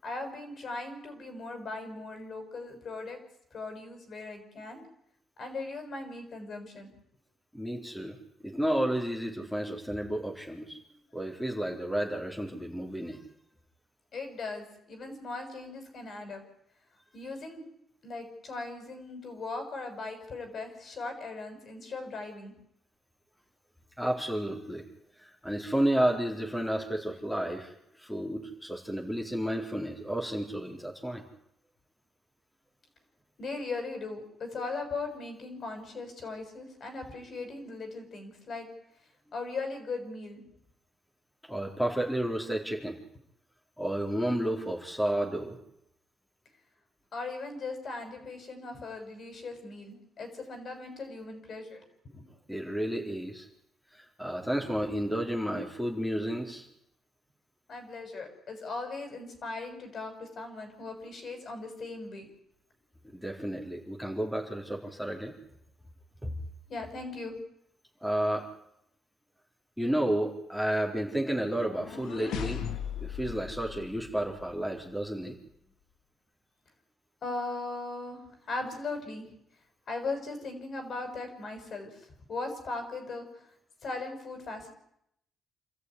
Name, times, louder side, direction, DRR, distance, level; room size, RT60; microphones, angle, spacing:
voice 1, 0.0-3.2 3.5-4.8 5.4-6.9 14.1-16.4 17.1-17.6 18.0-22.5 33.4-38.7 39.3-40.4 47.1-52.2 57.7-62.3 66.7-67.3 77.2-79.3 79.9-83.5 83.8-84.7, left 3 dB, 55° left, 6 dB, 6.9 m, -38 dB
voice 2, 7.5-8.2 8.4-10.8 11.1-13.2 24.0-24.9 25.2-31.2 41.4-43.0 43.8-45.6 52.5-53.5 53.9-56.7 63.1-65.3 66.2-66.3 68.0-68.5 69.8-72.6 73.0-75.4, right 1 dB, 5° left, 1 dB, 4.2 m, -31 dB
sound 1, 71.5-74.6, left 9 dB, 85° left, 2.0 m, -38 dB
27.0 x 14.0 x 9.8 m, 0.77 s
cardioid pair, 90°, 0 cm